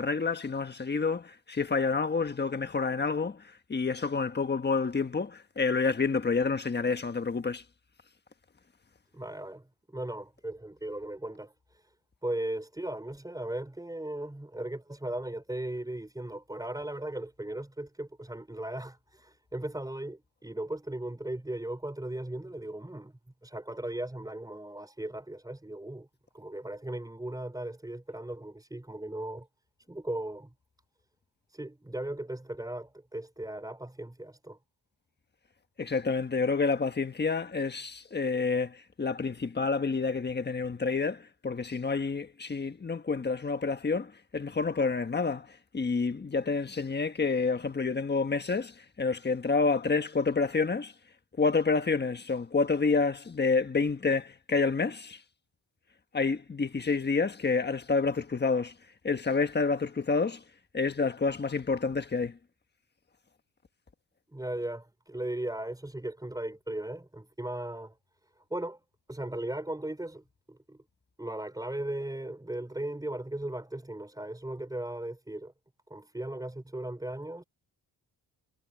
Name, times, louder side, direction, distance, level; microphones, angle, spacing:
voice 1, 0.0-3.4 3.7-7.6 35.8-45.5 45.7-50.9 51.4-55.2 56.1-58.7 59.0-60.4 60.7-62.4, left 4 dB, 25° left, 1.3 m, -28 dB
voice 2, 9.1-11.9 12.2-26.1 26.3-29.5 29.9-30.5 31.5-34.6 64.3-67.9 68.5-68.8 69.1-70.8 71.2-75.5 75.9-77.4, right 1 dB, 10° right, 4.7 m, -37 dB
wide cardioid pair, 160°, 40 cm